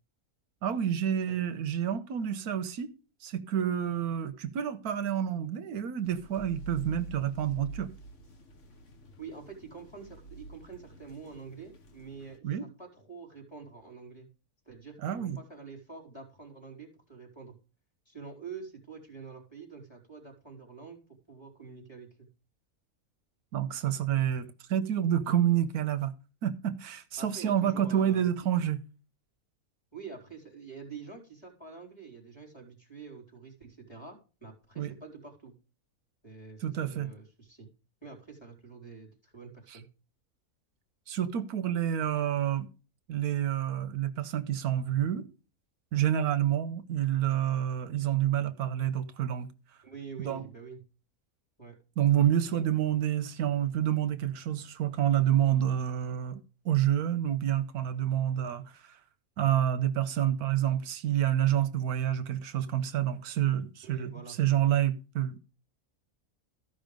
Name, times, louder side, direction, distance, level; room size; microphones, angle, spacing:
voice 1, 0.6-2.9 3.2-7.9 12.4-12.7 15.0-15.4 23.5-26.1 26.4-28.8 34.8-34.9 36.6-37.1 41.1-42.7 43.1-45.3 45.9-49.5 50.2-50.4 52.0-59.0 59.4-65.4, right 10 dB, 85° right, 1.3 m, -28 dB
sound 1, 6.0-12.4, right 2 dB, 55° left, 1.7 m, -47 dB
voice 2, 9.2-14.3 14.7-17.5 18.1-21.0 21.3-22.3 27.2-28.3 29.9-35.5 36.2-37.7 38.0-39.8 49.8-50.8 51.6-51.7 63.8-64.4, right 5 dB, 15° left, 4.2 m, -46 dB
13.5 x 5.6 x 5.2 m
omnidirectional pair, 1.6 m